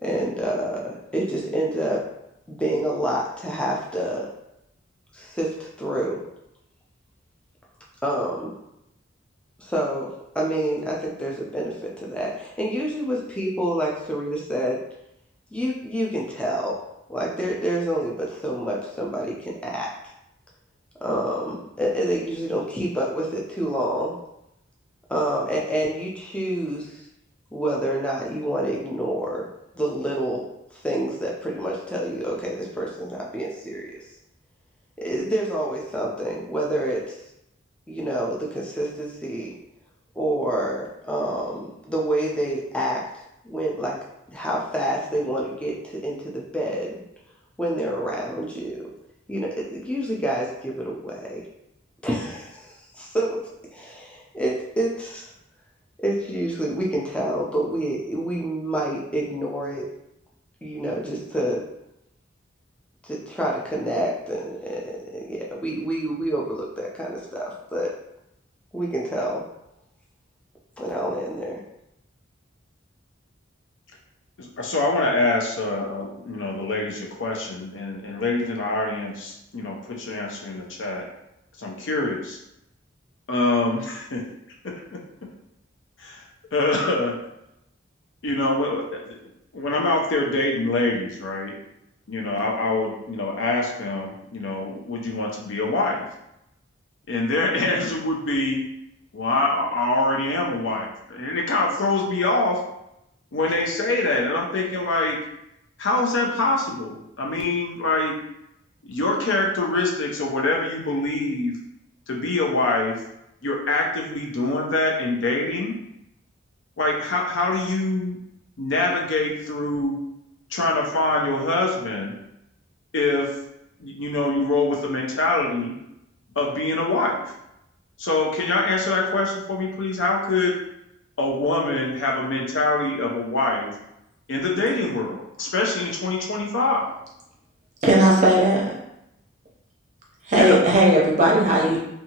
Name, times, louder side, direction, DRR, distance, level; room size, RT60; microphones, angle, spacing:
voice 1, 0.0-2.0 2.5-4.3 5.1-6.2 8.0-8.5 9.6-14.8 15.5-16.8 17.1-19.9 21.0-24.1 25.1-27.1 27.5-29.5 29.7-30.4 30.7-33.9 35.0-37.0 37.9-39.5 40.2-43.0 43.4-44.0 44.3-47.0 47.6-48.8 49.3-51.4 52.0-53.4 53.7-55.3 56.0-59.8 60.6-61.6 63.0-67.9 68.7-69.4 70.8-71.6, right 1 dB, 5° left, -3 dB, 0.4 m, -27 dB
voice 2, 74.4-81.1 81.6-82.4 83.3-84.2 84.6-84.7 86.0-86.2 86.5-87.1 88.2-89.2 89.5-91.5 92.1-96.1 97.1-98.6 99.1-102.6 103.3-105.2 105.8-108.2 108.8-111.5 112.1-112.9 113.4-115.7 116.8-118.2 118.6-120.0 120.5-122.1 122.9-123.3 123.8-125.7 126.4-127.2 128.0-130.5 131.2-133.7 134.3-136.9 140.4-140.6, left 2 dB, 75° left, 0 dB, 0.6 m, -24 dB
voice 3, 137.8-138.7 140.3-141.8, right 1 dB, 35° right, -3 dB, 0.6 m, -17 dB
2.7 x 2.4 x 2.7 m, 0.83 s
head